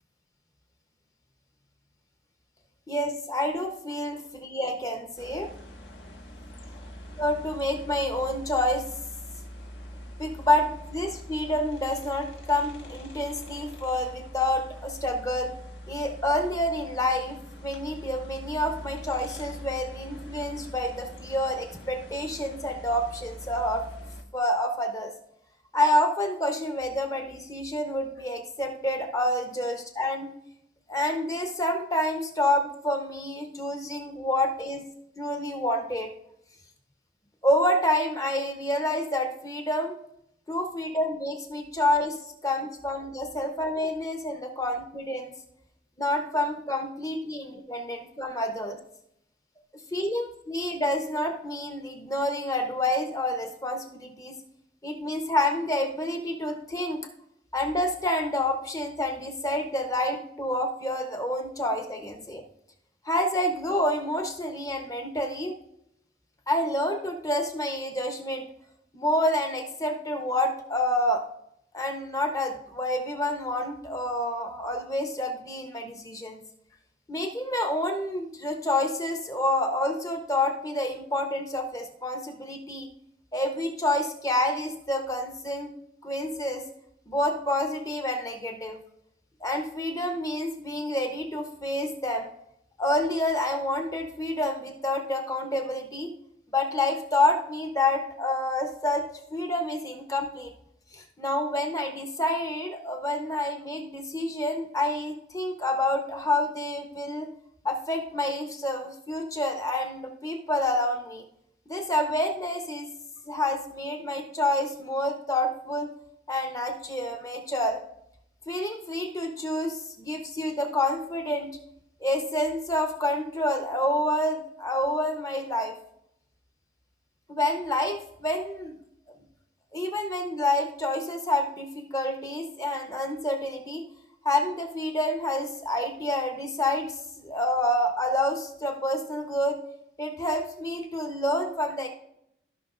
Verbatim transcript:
Yes, I do feel free, I can say, or to make my own choice. Bec- But this freedom does not come intensely for without a struggle. E- Earlier in life, many many of my choices were influenced by the fear, expectations, and the options of, of others. I often question whether my decision would be accepted or judged, and and they sometimes stopped for me choosing what is truly wanted. Over time, I realized that freedom, true freedom, makes me choice comes from the self-awareness and the confidence, not from completely independent from others. Feeling free does not mean ignoring advice or responsibilities. It means having the ability to think, understand the options, and decide the right to of your own choice, I can say. As I grow emotionally and mentally, I learned to trust my judgment more and accepted what uh, and not uh, everyone want uh, always agree in my decisions. Making my own ch- choices uh, also taught me the importance of responsibility. Every choice carries the consequences, both positive and negative, and freedom means being ready to face them. Earlier, I wanted freedom without accountability, but life taught me that uh, such freedom is incomplete. Now, when I decide, when I make decision, I think about how they will affect my s- future and people around me. This awareness is has made my choice more thoughtful and natu- mature. Feeling free to choose gives you the confidence, a sense of control over over my life. When life, when even when life choices have difficulties and uncertainty, having the freedom has idea decides uh, allows the personal growth. It helps me to learn from the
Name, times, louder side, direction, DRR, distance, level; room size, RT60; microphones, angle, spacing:
voice 1, 2.9-5.5 7.2-8.9 10.2-15.5 15.9-23.9 24.3-25.1 25.7-30.3 30.9-34.8 35.2-36.1 37.4-39.9 40.5-42.2 42.4-45.3 46.0-48.8 49.9-54.4 54.8-57.0 57.5-62.4 63.0-65.5 66.5-68.4 68.9-71.2 71.7-76.4 77.1-82.9 83.3-85.7 86.0-86.7 87.1-88.8 89.4-92.3 92.8-96.1 96.5-100.5 100.9-107.3 107.6-111.2 111.7-112.9 113.2-115.9 116.3-117.8 118.5-121.5 122.0-125.7 127.3-128.7 129.7-133.8 134.2-136.9 137.2-139.6 140.0-141.9, left 1 dB, 20° left, 4 dB, 1.0 m, -28 dB
sound 1, 5.2-24.2, equal, 85° left, 1.5 m, -43 dB
16.0 x 5.8 x 2.5 m, 0.78 s
head